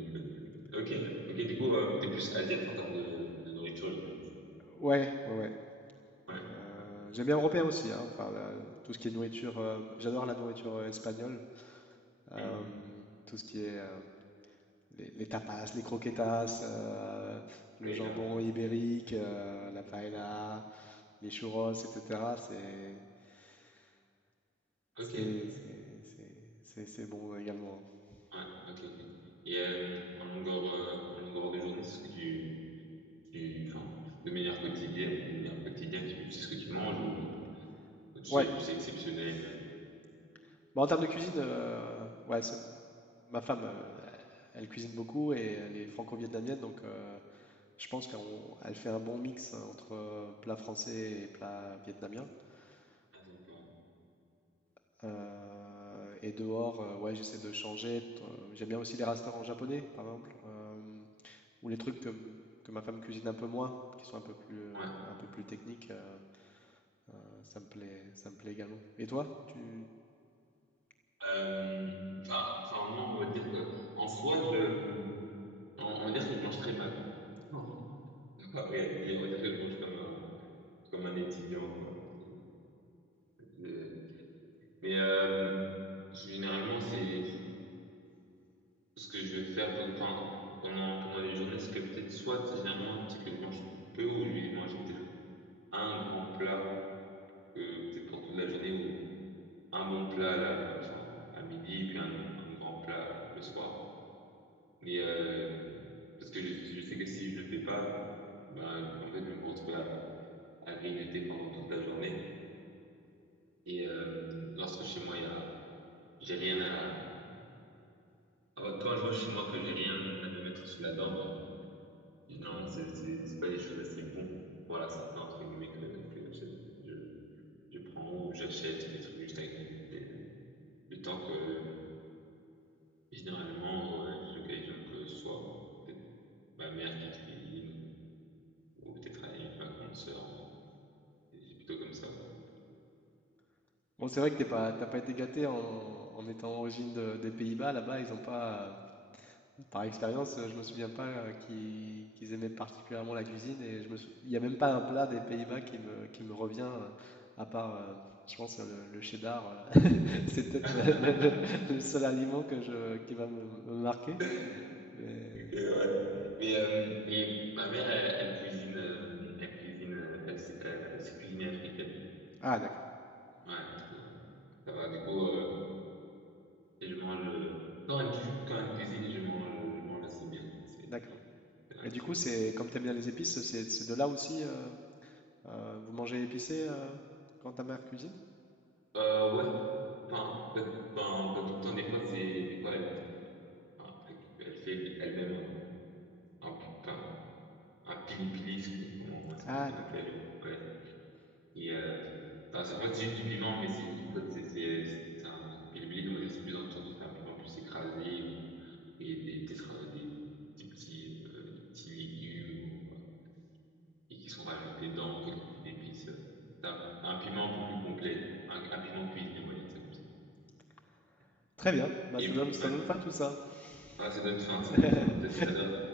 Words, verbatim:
Ok. Ok, du coup, euh, t'es plus asiate en termes de, de nourriture, j'imagine. Ouais, ouais, ouais. Ouais. Euh, j'aime bien européen aussi, hein. Enfin, la- tout ce qui est nourriture, euh, j'adore la nourriture euh, espagnole. Hmm. Euh, tout ce qui est euh, les, les tapas, les croquetas, euh, le Oui, jambon euh, ibérique, euh, la paella, les churros, et cetera. C'est ok. c'est c'est c'est c'est- c'est bon également. Ouais, ok, ok. Et euh, en longueur, euh, en longueur de journée, c'est ce que tu, tu, enfin, de manière quotidienne, de manière quotidienne, tu, c'est ce que tu manges ou, ou tu Ouais. sais plus exceptionnel. euh, Bon, en termes de cuisine, euh, ouais, c'est- ma femme, euh, elle cuisine beaucoup et elle est franco-vietnamienne, donc euh, je pense qu'elle fait un bon mix entre euh, plat français et plat vietnamien. Ah, d'accord. Euh, et dehors, euh, ouais, j'essaie de changer. Euh, J'aime bien aussi les restaurants japonais, par exemple, euh, ou les trucs que, m- que ma femme cuisine un peu moins, qui sont un peu plus, Ouais. euh, un peu plus techniques. Euh, euh, ça me plaît, ça me plaît également. Et toi, tu... Euh, Enfin, enfin, moi, on va dire que, en soi, je, on, on va dire que je mange très mal. En réalité, on va dire que je mange comme un, comme un étudiant, quoi. Je- Mais euh, généralement, c'est ce que je vais faire pe- enfin, pendant, pendant les journées, c'est que peut-être soit, généralement, c'est que je mange peu ou je vais manger peut-être un grand plat, euh, peut-être pour toute la journée ou un bon plat là, enfin, à midi, puis un, un grand plat le soir. Mais euh, parce que je, je sais que si je le fais pas, ben, en fait, je vais me retrouver à, à grignoter pendant toute la journée. Et euh, lorsque chez moi, il y a, j'ai rien à, ah, quand je vois chez moi que j'ai rien à me mettre sous la dent, ben, généralement, c'est, c'est, c'est pas des choses assez bon pour la santé, entre guillemets, que, que j'achète. Je, je prends ou j'achète des trucs juste à grignoter, euh, le temps que, généralement, euh, j'ai l'occasion que ce soit peut-être ma mère qui cuisine ou, ou peut-être à la limite ma grande sœur, mais c'est plutôt comme ça, quoi. Bon, c'est vrai que t'es pas, t'as pas été gâté en, en étant origine de- des Pays-Bas. Là-bas, ils ont pas, euh, par expérience, je me souviens pas euh, qu'ils qu'ils aimaient particulièrement la cuisine et je me sou- il y a même pas un plat des Pays-Bas qui me, qui me revient euh, à part, euh, je pense, le, le cheddar. euh, c'est peut-être le, le- le- le seul aliment que je, qui va me, me marquer. Ok, Mais ouais. Mais, euh, mais ma mère, elle, elle cuisine, euh, elle cuisine, euh, elle, sait- elle, elle sait cuisiner africaine. ah, d'accord. Ouais, du coup, euh, ça va. Du coup, euh, je mange, euh, quand elle, cu- quand elle cuisine, je mange, je mange assez bien. C'est D'accord. c'est Et un du coup, truc. c'est comme tu aimes bien les épices, c'est c'est de là aussi. Euh, euh, vous mangez épicé euh, quand ta mère cuisine? Euh, ouais. Enfin, pas, enfin, pas tout le temps. Des fois, c'est, des fois, elle, enfin, elle, elle fait elle-même un, un, enfin, un pili-pili, ce que- comment est-ce qu'on Ah, qu'on d'accord. appelle. Ouais. Et, euh, enfin, c'est- en fait, c'est juste du piment, mais c'est, en fait, c'est, c'est, c'est un pili-pili, on va dire, c'est plus dans le sens où c'est un piment plus écrasé ou, et des, peut-être euh, des, des petits, euh, des petits légumes ou, euh, et qui sont rajoutés dans quelques petites épices. euh. C'est un, un piment un peu plus complet. Un, un piment cuisiné, on va dire ça comme ça. Très bien. Bah, ça Et, donne, ça donne ouais. faim tout ça. Ah, ça donne faim, ça donne faim. Ça, ça donne,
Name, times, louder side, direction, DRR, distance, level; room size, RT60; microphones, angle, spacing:
voice 1, 0.0-4.2 6.3-6.5 6.7-6.8 12.4-12.6 17.8-18.2 20.1-20.2 25.0-25.3 28.3-28.9 29.5-32.5 33.3-33.9 34.2-37.4 38.1-39.6 53.1-53.7 64.7-65.0 71.2-75.1 75.8-77.0 77.5-77.7 78.4-80.2 80.9-82.4 83.4-84.0 84.8-85.6 86.1-87.4 89.0-90.3 90.6-93.6 93.9-95.0 95.7-96.7 97.5-99.0 99.7-103.8 104.8-105.9 106.2-108.0 108.5-110.0 110.6-112.2 113.7-115.5 116.2-117.4 118.6-121.4 122.3-124.3 124.7-127.1 127.7-130.2 130.9-131.8 133.1-135.5 135.9-136.0 136.6-137.9 138.8-140.5 141.3-142.2 160.6-161.0 164.2-164.6 165.0-171.9 173.4-174.1 174.7-175.5 176.8-177.6 177.9-180.5 180.8-180.9 181.7-181.9 188.9-189.6 190.1-193.0 193.8-195.6 196.4-197.1 197.8-200.6 201.5-210.3 210.6-213.0 214.1-216.3 216.6-220.0 222.2-222.4 222.6-222.7 224.0-225.1 225.4-225.7, right 1 dB, 80° right, -3 dB, 5.4 m, -38 dB
voice 2, 4.6-5.6 6.3-11.9 12.3-14.1 14.9-23.9 25.1-27.8 38.3-38.5 40.7-42.6 43.3-52.9 55.0-66.7 67.1-69.9 144.0-148.8 149.1-149.4 149.7-164.2 164.9-165.5 172.4-172.8 180.9-181.0 181.8-187.0 187.4-188.2 199.5-199.8 221.6-224.1 224.7-225.5, equal, 10° left, 1 dB, 0.9 m, -37 dB
27.0 x 14.0 x 9.7 m, 2.6 s
head